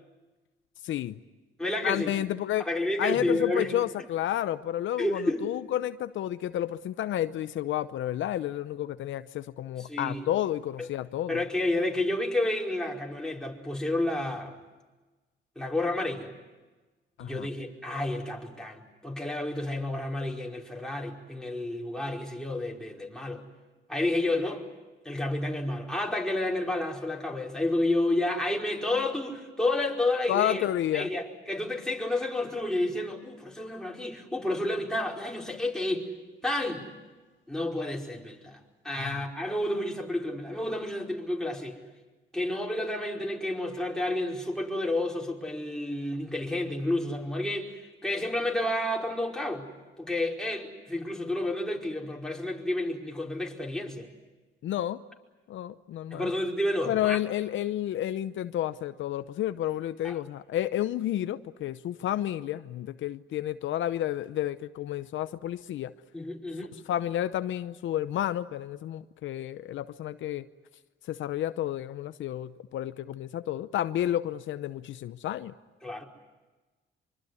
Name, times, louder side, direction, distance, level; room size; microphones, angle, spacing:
voice 1, 0.8-1.1 1.8-2.7 3.0-11.4 17.2-17.5 30.3-31.1 39.0-39.2 54.6-55.0 55.5-56.3 56.9-65.9 66.7-70.5 71.1-75.5, left 12 dB, 75° left, 0.8 m, -31 dB
voice 2, 1.6-2.1 2.6-3.7 5.0-5.4 9.8-10.2 10.8-10.9 11.3-14.5 15.5-16.3 17.2-23.4 23.9-24.6 25.0-30.6 30.9-36.1 36.4-36.9 37.5-38.6 38.8-41.7 42.3-47.7 48.0-49.7 50.0-54.1 56.1-57.2 60.0-60.2 66.1-66.7 75.8-76.0, left 1 dB, 5° left, 4.9 m, -30 dB
25.0 x 25.0 x 9.7 m
cardioid pair, 90°, 20 cm